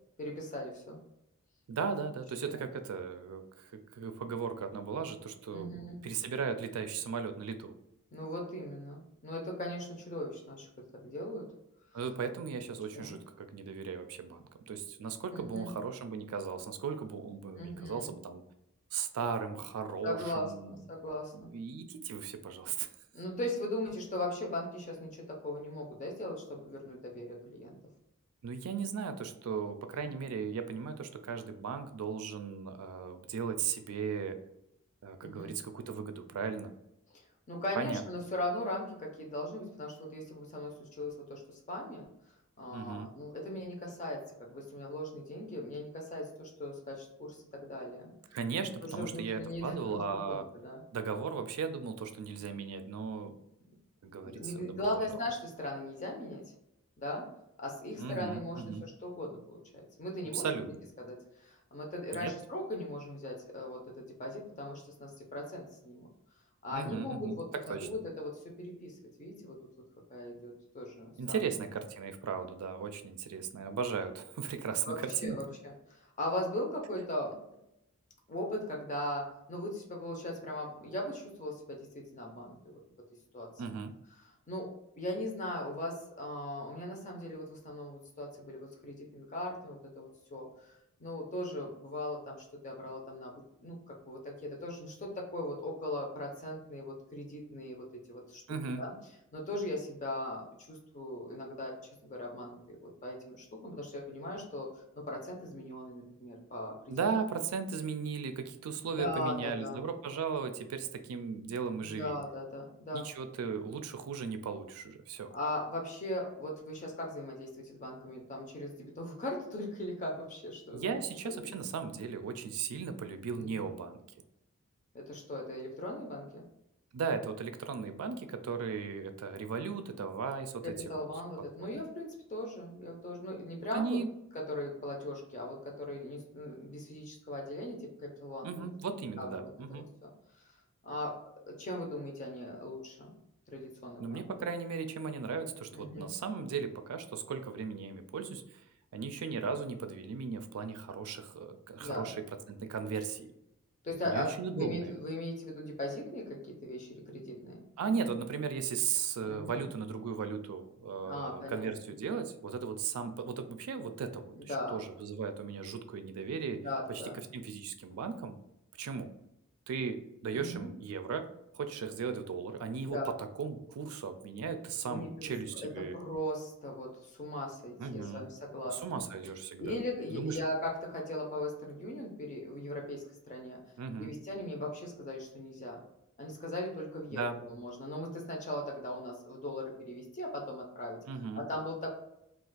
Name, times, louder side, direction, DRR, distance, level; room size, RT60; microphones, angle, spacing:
voice 1, 0.2-1.0 2.4-2.6 5.5-6.0 8.1-11.5 12.9-13.2 15.3-15.7 17.6-18.1 20.0-21.5 23.1-27.8 29.9-30.1 35.2-35.5 37.1-42.1 42.6-48.1 48.8-50.8 54.2-56.5 57.0-57.3 57.6-60.6 61.0-66.1 66.6-69.6 70.1-71.4 74.9-77.4 78.3-82.8 83.3-83.5 84.5-98.4 98.8-98.9 99.3-101.8 102.0-107.0 108.9-109.8 111.8-113.1 115.3-121.0 121.2-121.6 123.4-123.7 124.9-126.5 130.6-134.0 134.3-138.7 139.2-140.1 140.8-141.2 141.5-143.1 143.5-144.3 145.7-146.1 151.8-152.1 153.8-157.6 159.2-159.7 161.1-161.7 164.3-164.7 166.5-167.2 170.3-170.7 172.9-173.1 174.8-179.0 179.6-183.6 183.9-185.8 186.2-191.0 191.4-191.9, left 1 dB, 35° left, 0 dB, 0.6 m, -39 dB
voice 2, 1.7-7.7 11.9-18.4 18.9-20.8 21.3-22.9 28.4-34.4 35.0-36.7 37.8-38.0 42.7-43.1 48.3-50.5 50.9-53.4 54.0-54.8 58.0-58.9 60.3-60.8 62.1-62.3 66.7-67.4 67.7-67.9 71.2-75.4 83.6-83.9 98.5-98.9 106.9-112.2 112.9-115.3 120.7-124.0 126.9-131.0 133.6-134.1 138.4-139.9 144.0-148.4 148.9-152.2 152.5-153.3 154.1-154.9 157.8-167.0 167.3-168.3 168.8-169.1 169.7-171.3 171.5-176.0 177.8-178.3 178.7-179.8 180.1-180.4 183.8-184.1 187.1-187.4 191.1-191.4, right 6 dB, 85° right, 9 dB, 0.4 m, -37 dB
2.4 x 2.4 x 3.8 m, 0.83 s
head